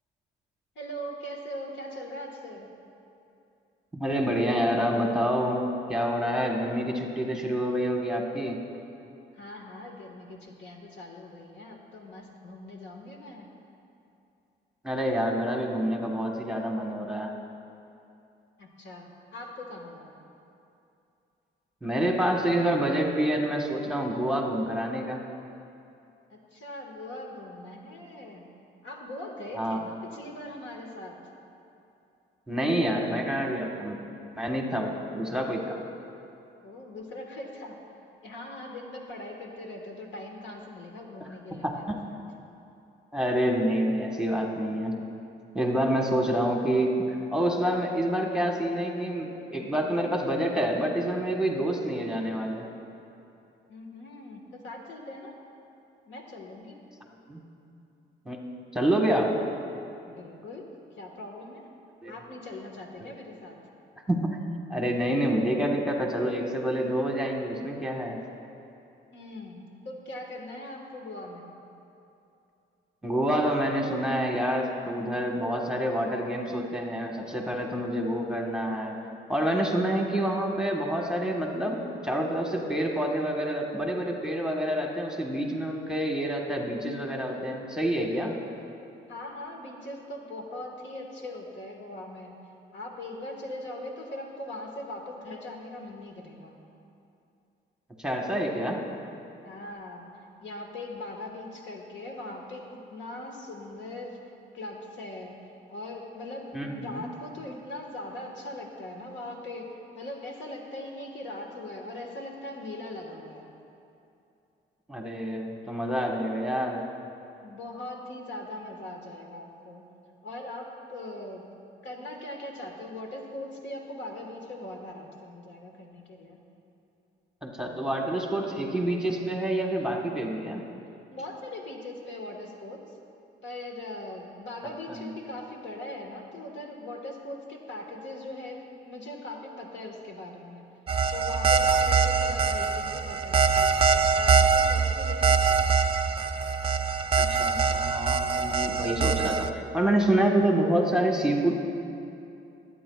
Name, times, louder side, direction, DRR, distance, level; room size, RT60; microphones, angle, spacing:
voice 1, 0.7-2.7 9.3-13.5 18.6-20.3 26.3-28.5 28.8-31.2 36.6-37.8 38.2-42.2 53.7-55.4 56.1-56.8 60.1-61.7 62.1-63.6 69.1-71.5 89.1-92.4 92.7-96.6 99.4-100.1 100.4-104.2 104.5-113.5 117.4-119.9 120.2-121.5 121.8-126.4 131.1-132.9 133.4-140.6 141.1-143.9 144.1-145.7, left 1 dB, 65° left, 1 dB, 1.5 m, -40 dB
voice 2, 3.9-8.6 14.8-17.3 21.8-25.2 29.6-29.8 32.5-34.0 34.3-35.8 41.6-41.9 43.1-44.9 45.5-52.7 57.3-57.4 58.2-59.4 62.0-62.1 63.0-63.1 64.1-64.3 64.7-68.2 73.0-79.0 79.3-88.3 98.0-98.8 106.5-107.0 114.9-116.9 127.4-130.6 134.9-135.1 147.2-151.5, right 1 dB, 5° right, 0 dB, 1.2 m, -27 dB
sound 1, 140.9-149.5, right 5 dB, 30° right, 0.4 m, -23 dB
21.5 x 8.8 x 2.3 m, 2.7 s
cardioid pair, 90°, 20 cm